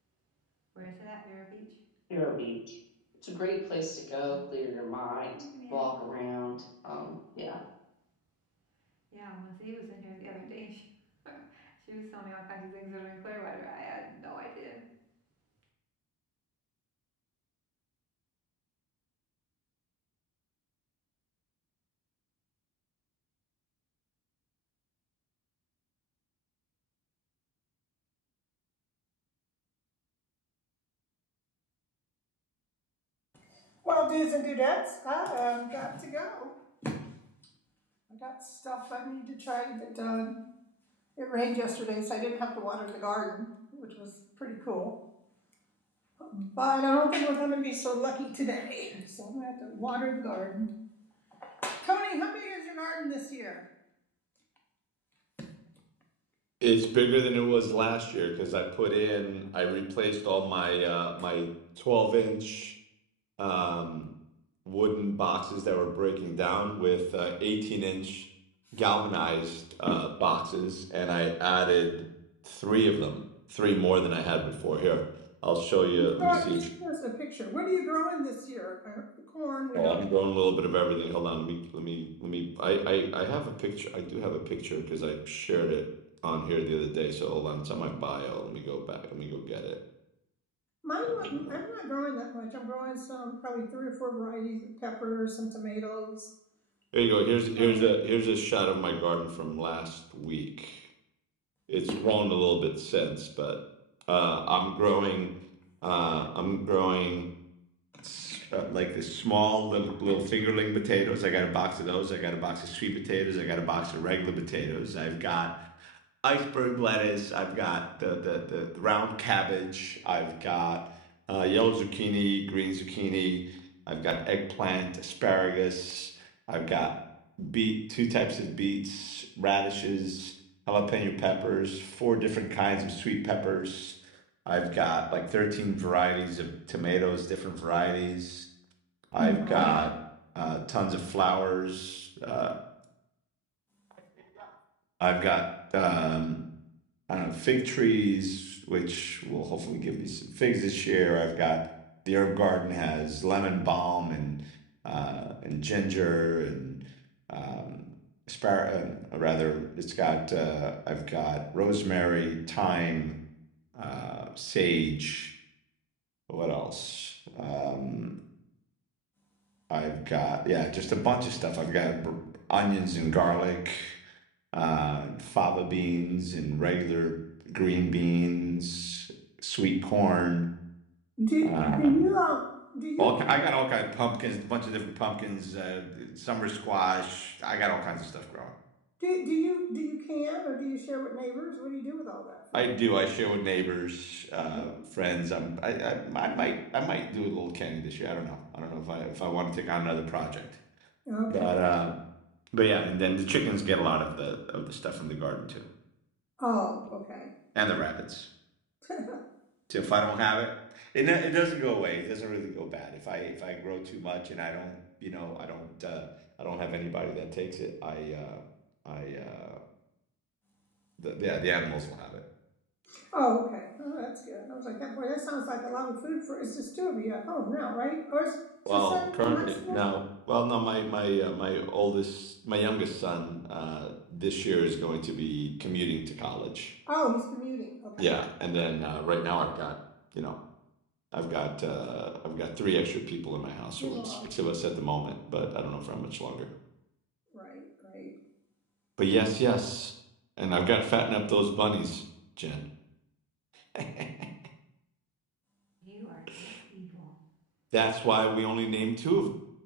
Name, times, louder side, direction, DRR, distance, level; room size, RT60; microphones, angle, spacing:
voice 1, 0.7-1.8 4.3-4.4 5.3-5.9 9.1-10.8 11.2-14.8 255.8-257.1, right 2 dB, 40° right, -1 dB, 0.7 m, -46 dB
voice 2, 2.1-2.8 3.2-5.3 5.7-6.6 6.8-7.6, left 1 dB, 80° left, -3 dB, 1.0 m, -35 dB
voice 3, 33.5-36.5 36.8-36.9 38.1-40.3 41.2-44.1 44.4-44.9 46.2-50.7 51.4-53.6 68.7-68.8 76.2-79.0 79.3-80.0 90.8-96.3 97.7-97.8 107.9-108.0 139.2-139.7 181.2-182.5 182.7-183.1 183.3-183.4 189.0-192.7 194.5-194.8 201.1-201.5 206.4-207.3 208.8-209.2 222.9-228.4 228.7-229.8 236.9-238.1 243.8-244.3 247.3-248.1, equal, 5° left, -1 dB, 0.3 m, -32 dB
voice 4, 56.6-61.5 61.8-62.7 63.4-64.0 64.7-68.3 68.7-72.0 72.4-73.2 73.5-75.0 75.4-76.6 79.7-85.8 86.2-89.8 91.2-91.6 96.9-100.9 101.7-103.6 104.1-105.3 105.8-107.3 108.0-115.9 116.2-120.8 121.3-123.6 123.9-126.9 127.4-130.3 130.7-133.9 134.5-138.5 139.1-139.9 140.4-142.5 144.4-144.5 145.0-145.4 145.7-146.4 147.1-151.6 152.1-154.6 154.8-156.9 157.3-157.7 158.3-163.2 163.7-165.3 166.3-168.1 169.7-172.1 172.5-174.0 174.5-177.1 177.5-179.1 179.4-180.5 181.5-182.0 183.0-188.5 192.5-200.4 201.3-201.9 202.5-205.6 207.5-208.3 209.7-214.7 215.0-216.1 216.4-218.4 218.9-219.6 221.0-222.2 228.7-230.0 230.3-236.7 238.0-239.7 240.1-240.3 241.1-246.5 249.0-249.9 250.4-252.0 252.4-252.6 253.7-254.0 256.3-256.6 257.7-259.3, right 6 dB, 85° right, 6 dB, 0.5 m, -29 dB
2.9 x 2.3 x 2.4 m, 0.78 s
wide cardioid pair, 155°, 40 cm